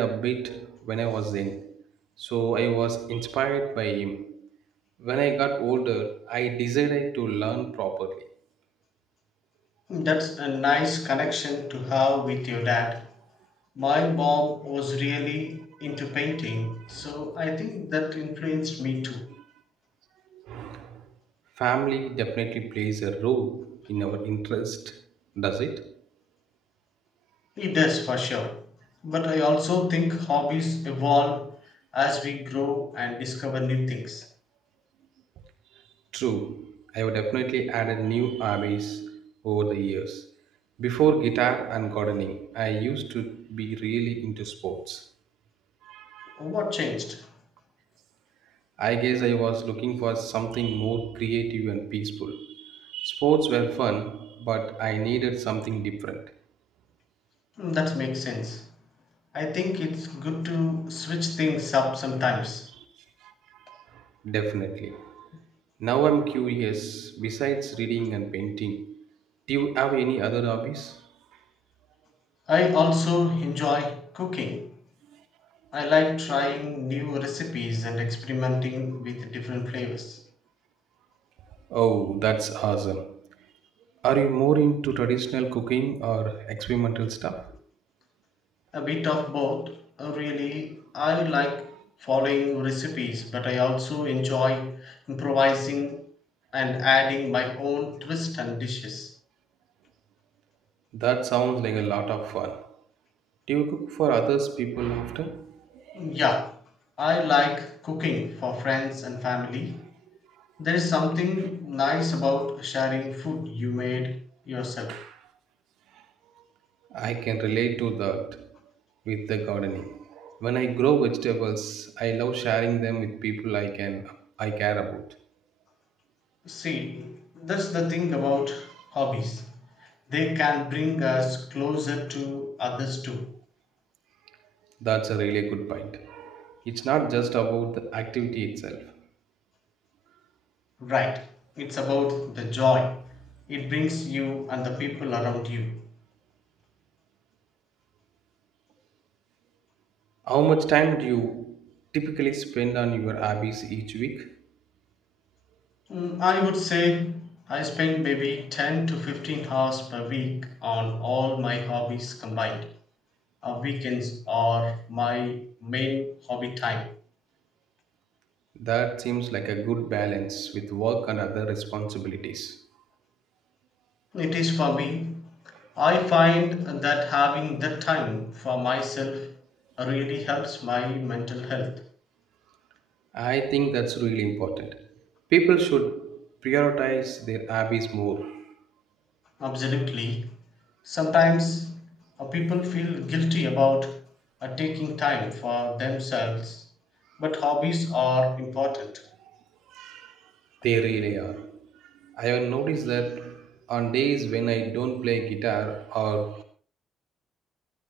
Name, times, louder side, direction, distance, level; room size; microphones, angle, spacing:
voice 1, 0.0-1.8 2.2-4.3 5.0-8.3 15.9-16.0 16.8-17.2 20.3-21.0 21.6-25.0 25.4-25.9 36.1-40.2 40.8-45.0 45.9-46.4 48.8-56.2 63.7-65.3 65.8-69.0 69.5-71.0 81.7-83.2 84.0-87.5 100.9-102.7 103.5-106.2 114.9-115.1 116.9-118.4 119.0-125.1 134.8-138.9 150.3-151.7 151.9-154.3 168.6-172.6 183.1-184.8 185.3-188.5 199.7-200.1 200.6-201.6 202.1-206.4, right 8 dB, 90° right, 3.3 m, -27 dB
voice 2, 9.9-13.1 13.8-19.3 27.6-28.6 29.0-31.6 31.9-34.2 46.4-47.3 57.6-58.7 59.3-62.7 72.5-74.7 75.7-80.2 88.7-91.7 92.0-96.1 96.5-99.1 105.9-106.5 107.0-109.9 110.6-114.2 114.5-115.0 126.4-129.5 130.1-133.3 140.8-141.3 141.6-143.1 143.5-145.8 155.9-162.7 163.4-166.9 174.1-175.3 175.8-179.3 179.8-181.8 189.4-190.3 190.9-191.8 192.2-194.0 194.4-196.6 197.2-198.9, left 4 dB, 50° left, 6.6 m, -26 dB
16.5 x 16.0 x 4.4 m
cardioid pair, 90°, 0 cm